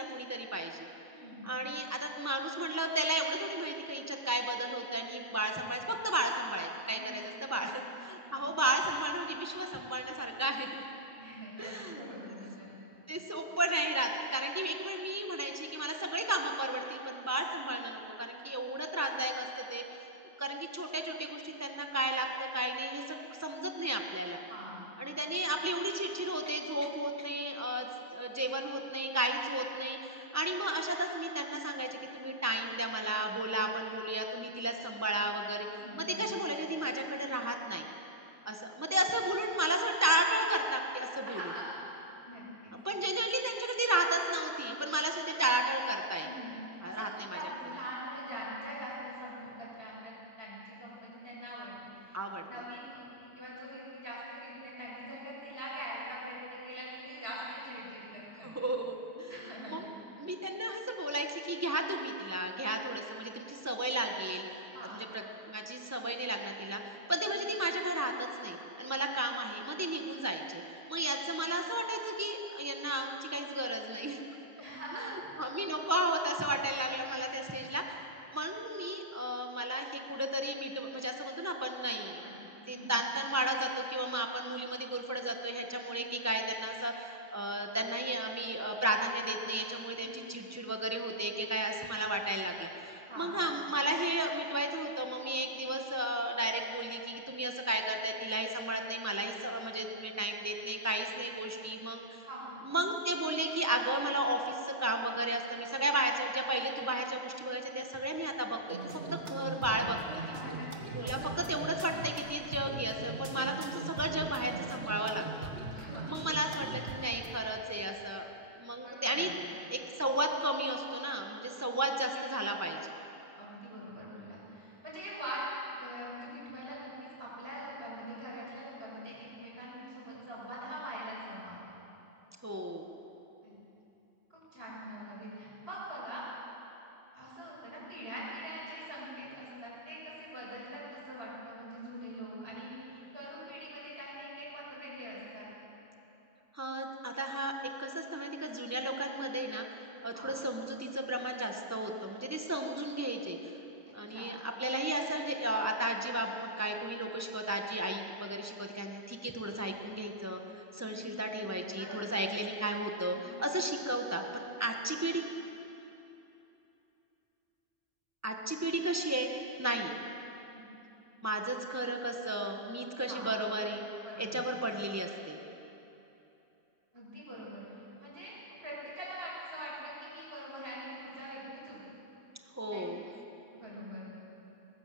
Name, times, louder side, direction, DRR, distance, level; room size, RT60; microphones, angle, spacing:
voice 1, 0.0-0.9 1.4-10.8 11.6-12.0 13.1-19.8 20.4-24.4 25.0-35.7 36.0-37.9 38.4-41.4 42.8-46.3 46.8-47.4 52.1-52.5 58.4-59.9 60.2-64.4 64.9-65.2 65.5-66.8 67.1-70.6 70.9-74.2 74.9-82.2 82.7-102.3 102.6-110.2 110.9-115.5 116.1-118.3 118.6-119.3 119.7-122.8 132.4-132.9 146.5-147.5 147.8-149.6 150.0-153.4 153.9-165.2 168.2-169.3 169.6-169.9 171.2-173.9 174.2-175.4 182.6-183.0, right 1 dB, 15° right, 3 dB, 1.5 m, -33 dB
voice 2, 1.1-1.5 6.9-7.1 7.5-7.7 8.3-8.4 11.1-12.7 24.5-24.8 35.8-36.2 41.2-42.7 46.2-46.6 46.8-58.5 59.3-59.8 64.7-65.0 67.2-67.3 71.0-71.1 74.6-75.3 82.2-82.4 82.7-82.9 90.0-90.1 93.0-93.3 102.2-102.6 110.2-111.6 115.7-116.1 118.8-119.3 123.4-125.4 125.8-131.6 133.4-133.6 134.3-136.2 137.1-145.5 150.1-150.3 153.8-154.3 160.9-161.0 161.8-162.1 164.6-164.7 170.5-170.6 173.1-173.2 174.0-174.4 176.9-181.8 182.7-182.8 183.5-184.1, equal, 65° right, -6 dB, 6.9 m, -44 dB
sound 1, 108.7-117.3, right 3 dB, 90° right, 2.1 m, -41 dB
20.5 x 16.5 x 7.8 m, 3.0 s
omnidirectional pair, 1.1 m